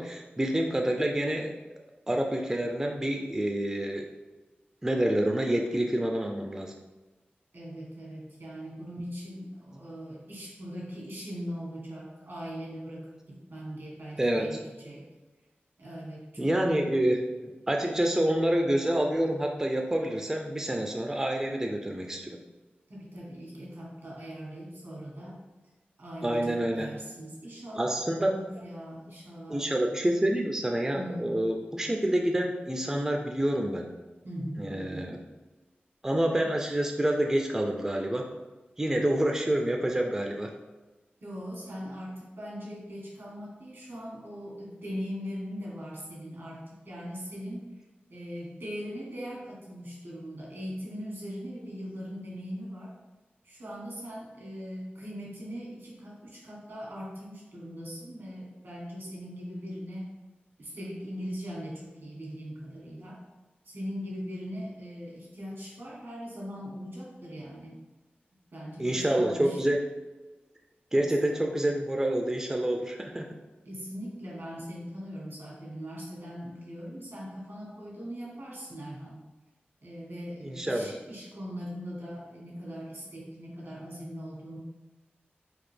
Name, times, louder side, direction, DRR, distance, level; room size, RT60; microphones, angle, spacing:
voice 1, 0.0-1.5 2.1-4.1 4.8-6.7 14.2-14.6 16.4-22.4 26.2-26.9 27.8-28.3 29.5-33.9 34.6-35.2 36.0-38.2 38.8-40.5 68.8-69.8 70.9-73.3 80.4-80.9, right 1 dB, 15° right, 1 dB, 0.3 m, -27 dB
voice 2, 7.5-15.0 15.8-16.5 17.8-18.1 22.9-25.4 26.0-29.6 30.9-31.3 34.2-35.2 41.2-47.7 48.1-52.9 53.4-60.1 60.6-63.2 63.6-67.8 68.5-69.6 70.9-71.4 73.6-79.2 79.8-84.6, equal, 75° right, -5 dB, 1.4 m, -40 dB
4.0 x 2.5 x 3.2 m, 1.2 s
wide cardioid pair, 75°, 4 cm